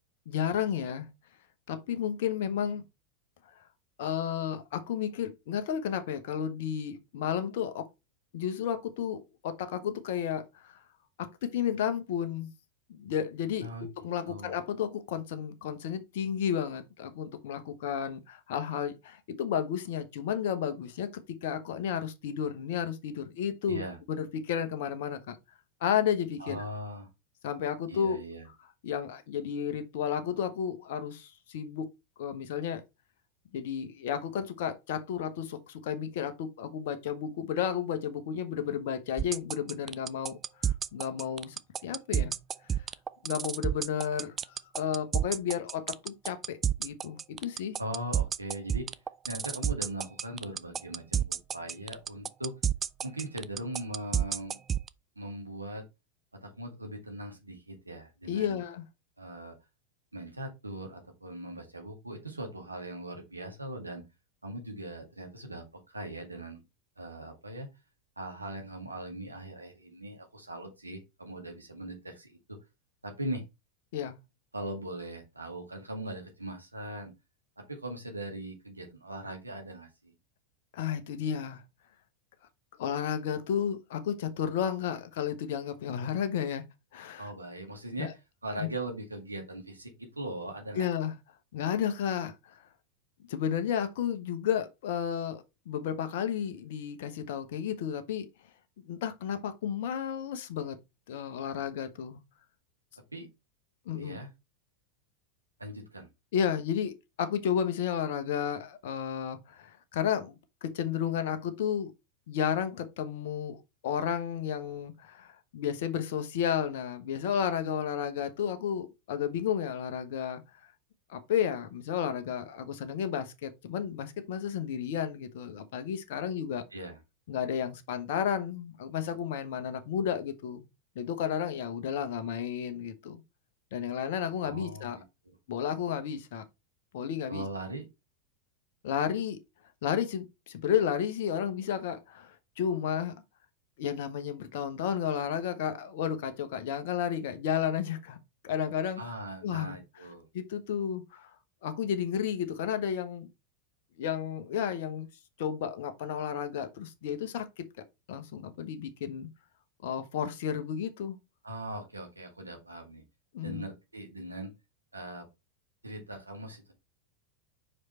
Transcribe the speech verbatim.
Jarang ya, tapi mungkin memang Eee, aku mikir nggak tahu ya kenapa ya, kalau di malam tuh ok justru aku tuh otak aku tuh kayak aktifnya minta ampun. Ja jadi Oh untuk melakukan gitu. apa tuh aku concern concern-nya tinggi banget, aku untuk melakukan hal-hal itu bagusnya, cuman nggak bagusnya ketika aku, "Ini harus tidur ini harus tidur." Itu Iya. bener pikiran ke mana-mana, Kak. Ada aja pikiran. Oh, Sampai aku tuh iya iya. yang jadi ritual aku tuh aku harus sibuk, eee, misalnya jadi ya aku kan suka catur atau suk suka mikir atau aku baca buku, padahal aku baca bukunya bener-bener baca aja yang bener-bener nggak mau nggak mau seperti apa ya, nggak mau bener-bener, eee, pokoknya biar otak tuh capek gitu, itu sih. Oh, oke. Jadi ternyata kamu udah melakukan berbagai macam upaya untuk mungkin cenderung mem membuat otakmu lebih tenang sedikit ya, dengan, Iya, eee, main catur ataupun membaca buku, itu suatu hal yang luar biasa loh dan kamu juga ternyata sudah peka ya dengan, eee, apa ya, hal-hal yang kamu alami akhir-akhir ini. Aku salut sih kamu udah bisa mendeteksi itu. Tapi nih, iya. kalau boleh tahu, kan kamu nggak ada kecemasan, tapi kalau misalnya dari kegiatan olahraga ada nggak sih? Ah, itu dia. Olahraga tuh aku catur doang, Kak, kalau itu dianggapnya olahraga ya. Oh baik, maksudnya Nggak olahraga lebih kegiatan fisik gitu loh, ada nggak? iya, nggak ada, Kak. Sebenarnya aku juga, eee, beberapa kali dikasih tahu kayak gitu, tapi entah kenapa aku males banget, eee, olahraga tuh. Tapi Mhm. iya, lanjutkan. Iya, jadi aku coba misalnya olahraga, eee, karena kecenderungan aku tuh jarang ketemu orang yang biasanya bersosial. Nah, biasa olahraga-olahraga tuh aku agak bingung ya, olahraga apa ya, misalnya olahraga aku senangnya basket, cuman basket masa sendirian gitu, apalagi sekarang juga Iya. nggak ada yang sepantaran, aku masa aku main sama anak muda gitu. Dan itu kadang-kadang ya udahlah nggak main gitu. Dan yang lain-lain aku nggak bisa, Oh gitu. bola aku nggak bisa, voli nggak Kalau bisa, lari? lari lari seb sebenarnya lari sih orang bisa, Kak. Cuma yang namanya bertahun-tahun nggak olahraga, Kak, waduh kacau, Kak, jangankan lari, Kak, jalan aja, Kak, kadang-kadang Ah, wah nah itu. itu tuh aku jadi ngeri gitu karena ada yang yang ya yang coba nggak pernah olahraga terus dia itu sakit, Kak, langsung apa dibikin, eee, forsir begitu. Oh, oke oke, aku udah paham nih dan Mhm. ngerti dengan, eee, cerita kamu sih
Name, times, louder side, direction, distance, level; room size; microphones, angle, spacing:
voice 1, 0.3-1.1 1.7-2.8 4.0-7.9 8.3-10.8 11.2-12.5 12.9-21.1 21.4-23.8 24.1-25.4 25.8-26.6 27.4-28.2 28.8-31.9 32.2-32.8 33.5-42.3 43.2-47.8 58.3-58.9 73.9-74.2 80.7-81.6 82.8-86.6 86.9-87.3 88.0-88.1 88.6-88.7 90.8-91.1 91.5-92.6 93.3-98.3 98.8-100.8 101.1-102.2 103.9-104.2 106.3-111.9 112.3-120.4 121.1-126.6 127.3-130.7 130.9-133.2 133.7-135.0 135.5-136.4 136.9-137.5 138.8-139.4 139.8-143.1 143.8-148.2 148.4-149.0 149.4-149.8 150.3-151.3 151.6-153.3 154.0-155.1 155.4-157.5 158.1-159.3 159.8-161.2 163.3-163.6, left 8 dB, 55° left, 1.0 m, -32 dB
voice 2, 23.7-24.0 26.4-27.1 27.9-28.4 47.8-48.9 49.3-52.5 53.0-54.6 55.2-55.8 56.4-58.6 59.2-59.6 60.1-64.0 64.4-66.6 67.0-67.7 68.2-72.6 73.0-73.5 74.5-77.1 77.6-80.1 87.2-88.2 88.4-90.9 103.1-103.3 104.0-104.3 105.6-106.1 126.7-127.0 134.4-135.3 137.3-137.8 149.0-150.3 161.4-163.0 163.4-164.5 164.9-165.3 165.8-166.7, right 1 dB, 85° right, 1.8 m, -40 dB
sound 1, 39.2-54.9, right 8 dB, 20° right, 0.4 m, -29 dB
5.5 x 4.9 x 4.2 m
figure-of-eight pair, 85°, 0 cm